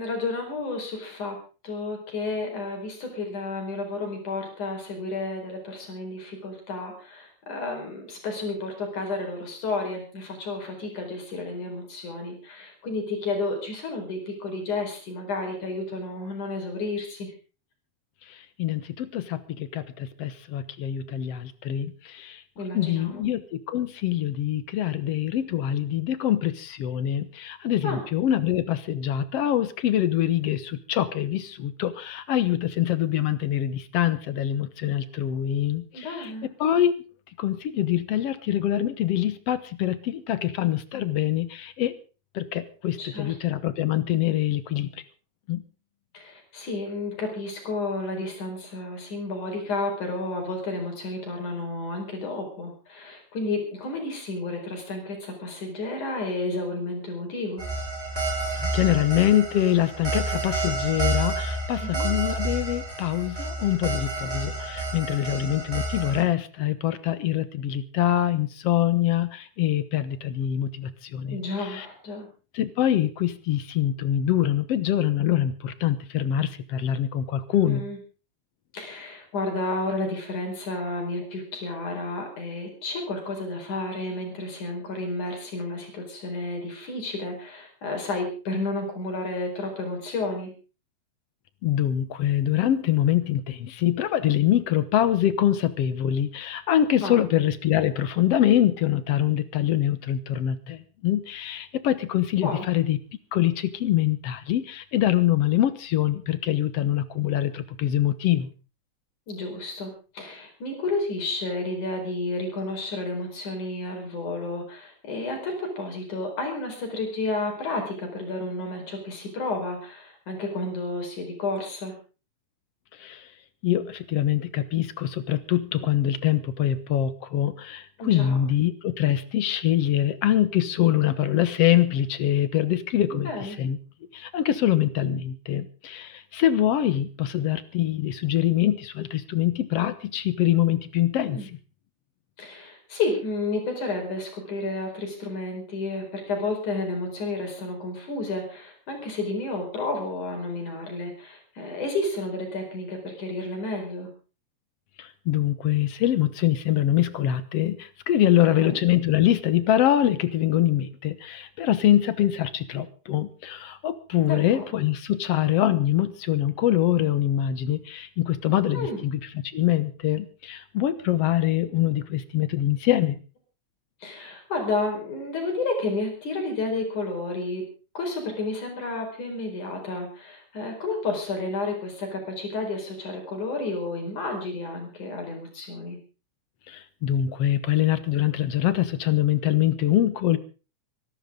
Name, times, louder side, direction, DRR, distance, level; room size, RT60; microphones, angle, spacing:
voice 1, 0.0-1.4 1.6-17.3 22.6-23.3 27.8-28.0 35.9-36.5 43.0-43.4 46.1-57.6 61.8-62.1 71.2-72.3 77.7-78.0 78.7-90.5 97.0-97.2 102.4-102.7 109.3-121.9 128.0-128.4 133.1-133.6 141.2-141.5 142.4-154.1 158.5-158.8 164.2-164.6 168.7-169.0 174.0-177.7 177.9-186.0, left 2 dB, 80° left, 3 dB, 6.3 m, -31 dB
voice 2, 18.3-22.4 22.7-36.9 37.4-42.0 42.3-44.9 45.5-45.6 58.6-71.9 72.5-77.8 91.6-103.0 103.3-108.5 123.0-123.3 123.6-133.8 134.1-141.4 155.0-169.2 169.5-173.2 186.7-190.4, left 12 dB, 60° left, 13 dB, 1.9 m, -24 dB
sound 1, 57.6-66.2, right 2 dB, 20° right, 6.5 m, -29 dB
25.0 x 12.5 x 3.8 m, 0.34 s
omnidirectional pair, 3.5 m